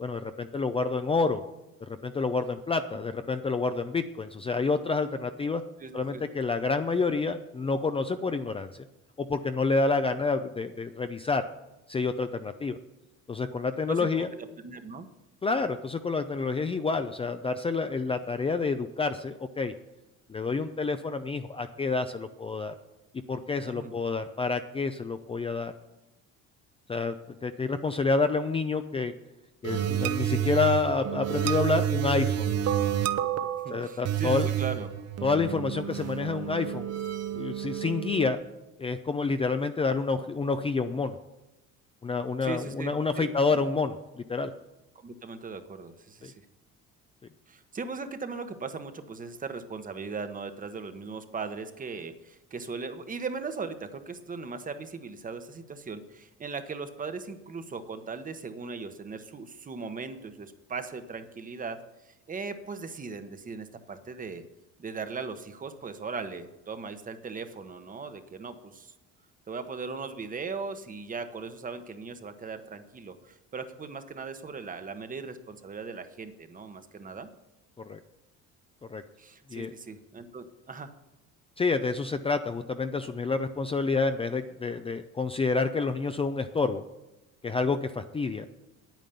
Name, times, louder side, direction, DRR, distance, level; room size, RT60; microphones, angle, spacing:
voice 1, 0.0-1.4 1.9-5.6 5.9-8.8 9.2-11.5 11.9-12.8 13.3-14.3 15.4-19.7 20.3-22.7 23.3-25.7 26.9-27.2 27.4-29.1 29.6-32.5 33.7-34.5 35.2-36.9 37.3-38.4 38.8-41.2 42.0-44.5 46.2-46.3 77.8-78.0 78.9-79.0 79.5-79.7 81.6-86.8 87.4-88.5, left 4 dB, 20° left, 8 dB, 0.5 m, -28 dB
voice 2, 5.8-6.2 13.9-15.1 23.6-23.9 33.6-34.9 42.4-43.3 45.0-46.4 47.5-61.8 62.0-64.4 64.8-68.9 69.5-77.3 79.2-80.9, right 4 dB, 25° right, 9 dB, 1.1 m, -38 dB
sound 1, 29.6-38.3, right 10 dB, 55° right, 0.9 m, -30 dB
9.2 x 9.2 x 6.8 m, 1.0 s
cardioid pair, 110°, 30 cm